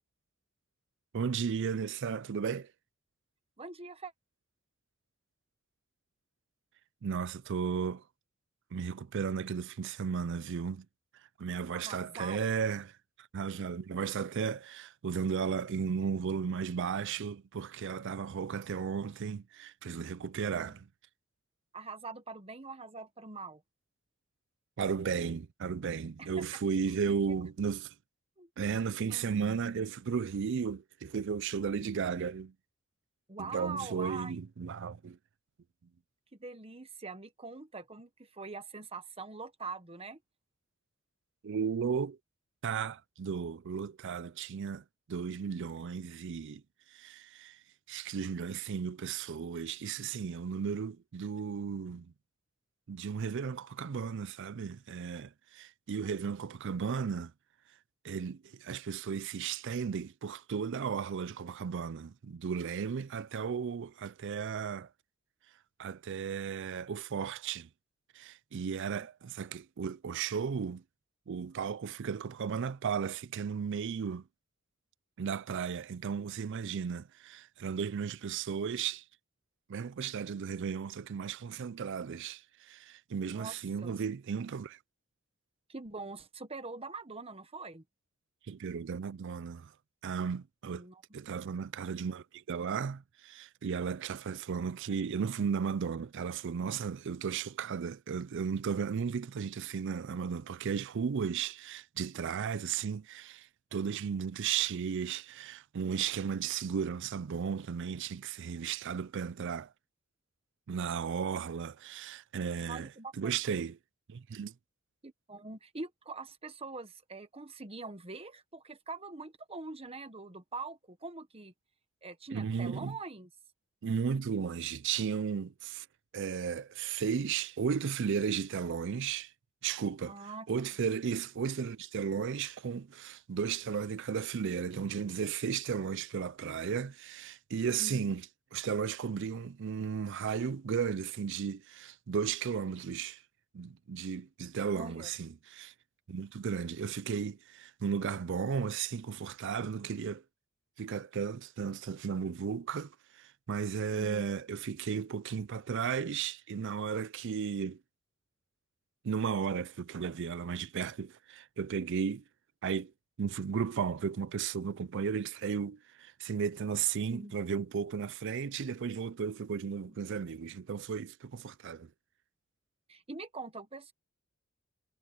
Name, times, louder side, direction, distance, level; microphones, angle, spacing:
voice 1, 1.1-2.7 7.0-8.0 8.7-10.9 11.4-13.0 13.3-20.9 24.8-27.9 28.6-32.5 33.4-35.2 41.4-42.2 42.6-46.6 46.9-47.6 47.9-52.1 52.9-57.3 58.0-64.9 65.8-67.7 68.1-70.8 71.3-74.2 75.2-79.0 79.7-84.8 88.5-89.7 90.0-90.9 91.1-109.7 110.7-113.8 114.1-114.5 122.3-123.0 123.8-125.9 126.1-129.3 129.6-130.1 130.5-138.2 138.5-143.2 143.5-145.7 146.1-150.2 150.8-157.8 159.0-162.2 162.6-162.9 163.2-171.9, right 6 dB, 60° right, 0.4 m, -35 dB
voice 2, 3.6-4.1 11.7-12.4 16.0-16.1 20.4-20.8 21.7-23.6 26.2-26.4 27.0-27.4 28.4-28.5 29.1-29.3 31.7-31.9 33.3-34.4 36.4-40.2 68.7-69.1 83.2-83.5 83.8-84.0 85.7-87.8 90.7-91.0 112.6-113.3 115.0-121.5 122.0-123.3 130.1-130.7 137.8-138.1 144.6-145.1 153.9-154.3 167.1-167.3 169.9-170.0 172.9-173.9, right 3 dB, 30° right, 1.3 m, -44 dB
head